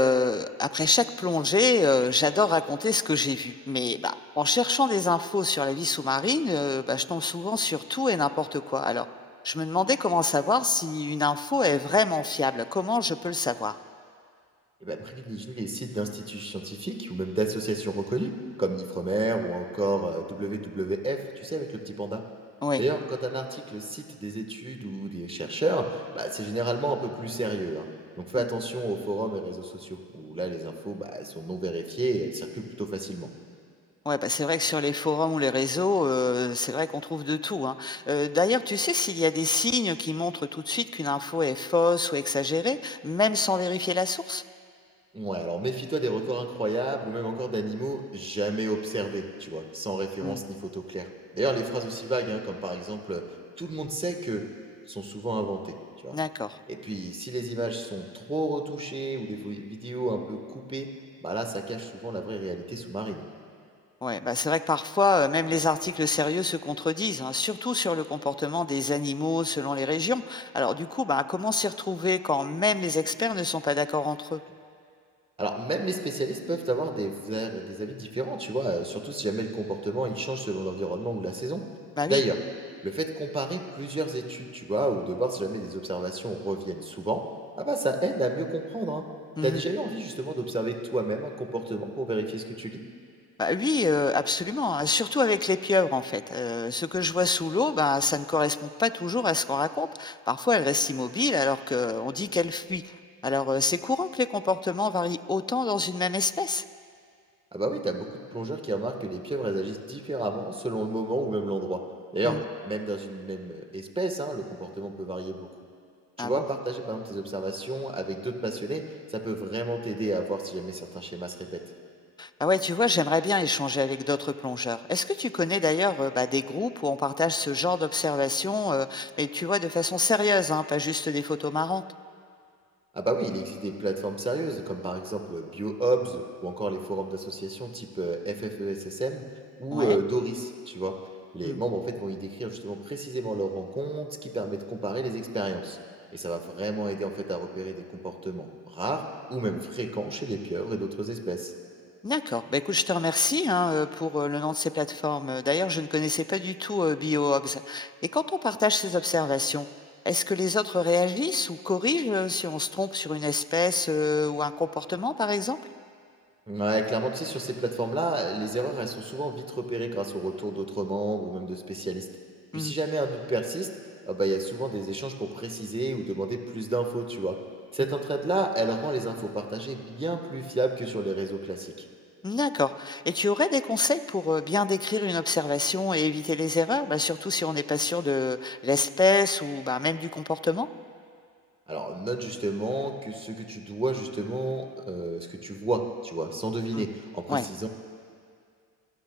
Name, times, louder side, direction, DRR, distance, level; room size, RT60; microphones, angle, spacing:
voice 1, 0.0-9.1 9.4-13.8 22.6-22.8 28.3-28.4 34.1-44.4 50.2-50.4 56.1-56.6 64.0-74.4 82.0-82.2 89.4-89.6 93.4-102.9 103.2-106.6 112.2-112.4 116.2-116.3 122.2-131.8 139.7-140.0 141.4-141.6 152.0-159.7 160.1-165.6 172.5-172.7 182.2-190.7 196.7-196.9 197.3-197.5, left 3 dB, 10° left, 13 dB, 0.5 m, -26 dB
voice 2, 14.8-18.3 18.6-22.2 22.8-27.9 28.2-33.3 45.1-51.1 51.3-53.2 53.6-54.4 54.9-55.7 56.0-56.1 56.7-60.9 61.2-63.3 75.4-81.6 82.1-82.4 82.8-87.2 87.6-89.0 89.4-92.8 107.5-111.8 112.1-112.4 112.6-115.5 116.2-118.8 119.1-121.6 132.9-139.2 139.6-141.0 141.3-145.8 146.1-149.0 149.3-151.5 166.5-172.1 172.5-173.7 174.1-177.4 177.7-181.9 191.7-197.7, right 1 dB, 15° right, 5 dB, 1.6 m, -31 dB
28.5 x 12.5 x 2.4 m, 2.2 s
supercardioid pair, 60°, 41 cm